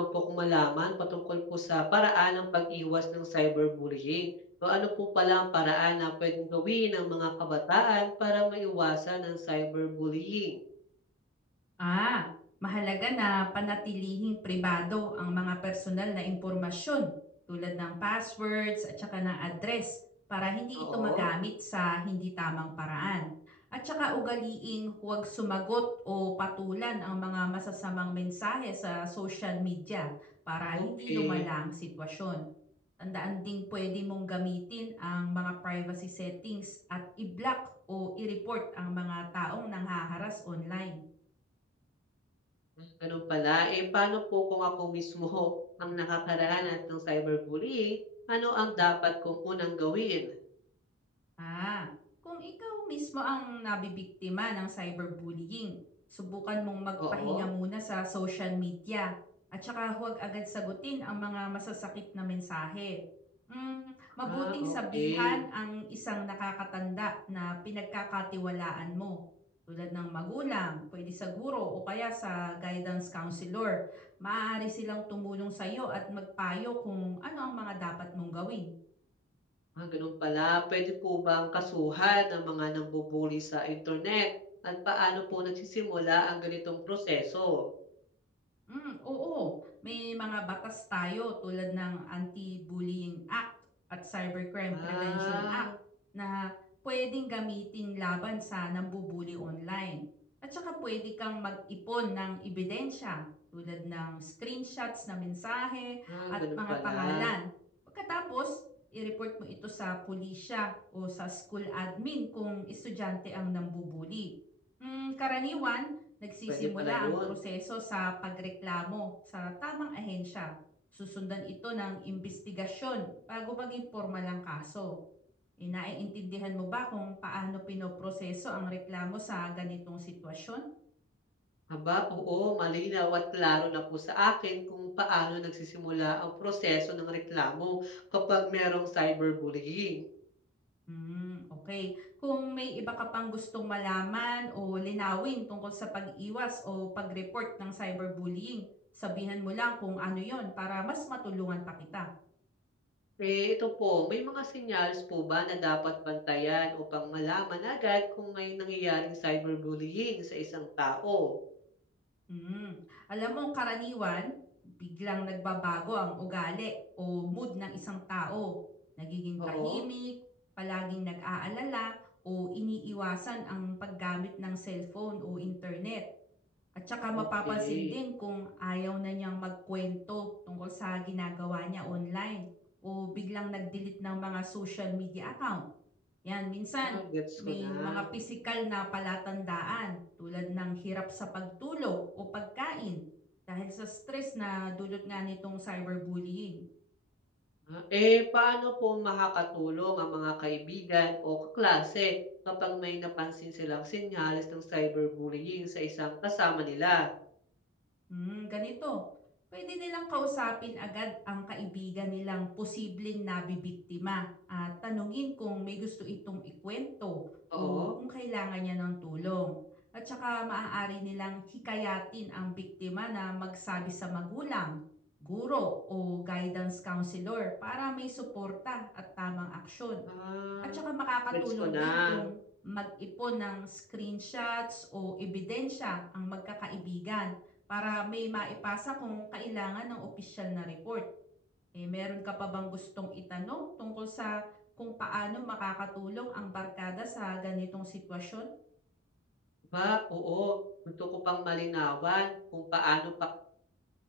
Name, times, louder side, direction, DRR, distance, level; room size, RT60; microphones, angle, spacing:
voice 1, 0.0-4.3 4.6-10.6 20.8-21.3 30.7-31.4 42.8-45.5 45.8-48.0 48.3-50.3 57.0-57.5 64.2-65.4 79.8-84.3 84.6-87.7 94.7-95.7 106.1-107.3 116.5-117.3 131.7-140.0 153.2-161.4 169.4-169.9 177.1-177.9 186.8-188.1 197.7-202.1 202.5-207.1 217.5-217.9 230.1-230.8 231.6-232.3 249.7-250.5 251.0-253.3, left 2 dB, 65° left, 2 dB, 1.1 m, -31 dB
voice 2, 11.8-12.3 12.6-17.1 17.5-20.0 20.3-30.1 30.5-32.4 33.0-37.6 37.9-41.0 51.4-51.9 52.2-55.8 56.1-59.1 59.5-63.0 63.5-69.2 69.7-78.7 88.7-89.5 89.8-93.4 93.9-95.7 96.1-96.5 96.8-100.0 100.5-103.3 103.5-107.5 107.9-108.6 108.9-114.3 114.8-115.9 116.2-120.5 120.9-125.0 125.6-130.6 140.9-148.6 148.9-151.6 151.9-152.1 162.3-164.3 164.6-168.5 169.0-170.1 170.6-171.9 172.2-176.0 176.9-182.5 182.8-185.6 186.2-187.0 187.4-193.0 193.5-196.6 208.1-209.0 209.5-217.2 217.6-219.6 219.9-224.8 225.2-230.0 230.7-232.4 232.6-237.3 237.7-241.0 241.7-244.4 244.8-248.5, equal, 10° left, -3 dB, 3.0 m, -37 dB
9.7 x 6.5 x 2.8 m, 0.63 s
head